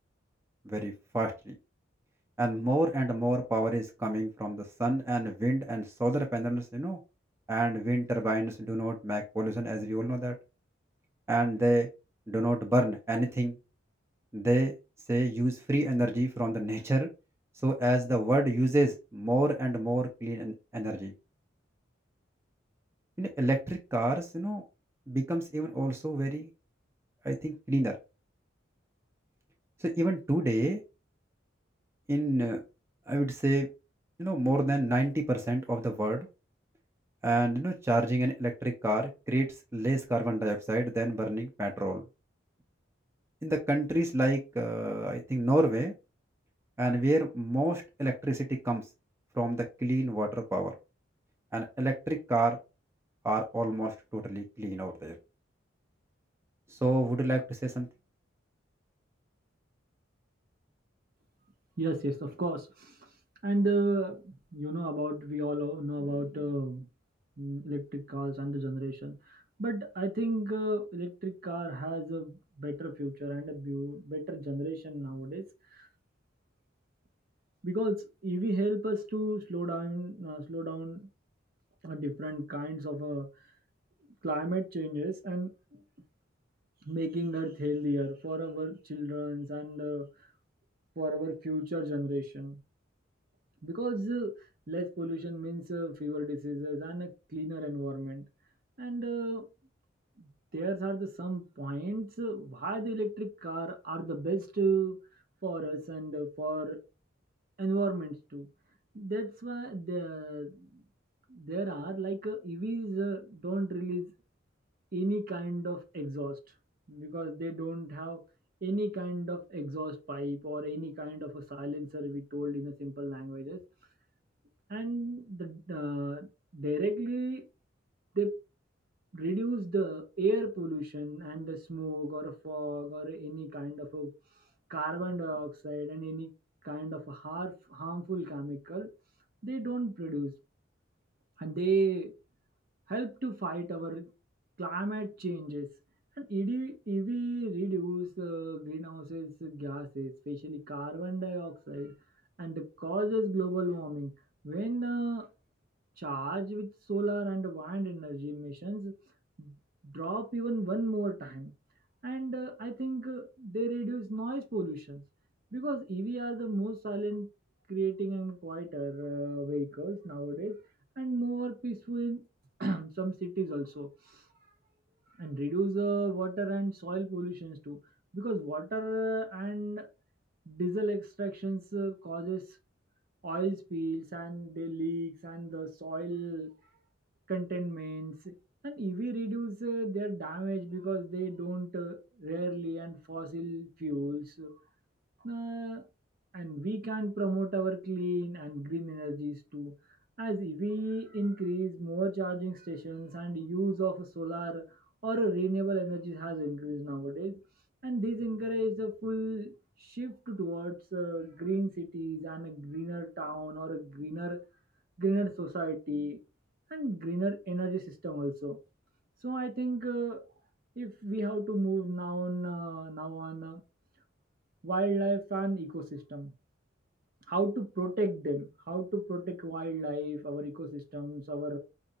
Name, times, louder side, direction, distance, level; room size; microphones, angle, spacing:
voice 1, 0.7-1.6 2.4-7.0 7.5-10.3 11.3-11.9 12.3-13.5 14.3-14.7 15.1-17.1 17.6-21.1 23.2-24.6 25.1-26.5 27.2-27.9 29.8-30.8 32.1-32.6 33.1-33.7 34.2-36.3 37.2-39.5 39.7-42.0 43.4-45.9 46.8-48.8 49.3-50.7 51.5-52.6 53.2-55.1 56.7-57.9, right 1 dB, 15° right, 0.5 m, -29 dB
voice 2, 61.8-62.9 63.4-66.9 67.4-75.4 75.8-75.9 77.6-81.1 81.8-83.3 84.2-85.8 86.8-90.1 91.0-92.6 93.6-94.3 94.7-98.2 98.8-99.5 100.2-105.0 105.4-106.8 107.6-108.5 108.9-110.8 111.3-114.1 114.9-116.4 116.9-118.2 118.6-123.6 124.7-127.4 128.1-128.3 129.1-134.1 134.7-136.3 136.6-138.9 139.4-140.3 141.4-142.1 142.9-144.1 144.6-145.7 146.2-151.9 152.4-154.1 154.4-155.2 156.0-158.9 159.4-159.5 159.8-161.5 162.0-165.0 165.5-167.3 167.7-170.6 171.0-172.2 172.6-173.9 175.2-177.8 178.1-179.9 180.5-182.4 183.2-186.5 187.3-188.3 188.6-194.5 195.2-195.8 196.3-199.7 200.2-204.6 205.0-207.4 207.8-209.5 209.8-214.4 215.0-216.2 216.7-218.6 219.2-220.2 220.8-223.6 224.6-226.3 227.3-231.6, right 2 dB, 50° right, 0.8 m, -34 dB
5.0 x 2.6 x 2.6 m
head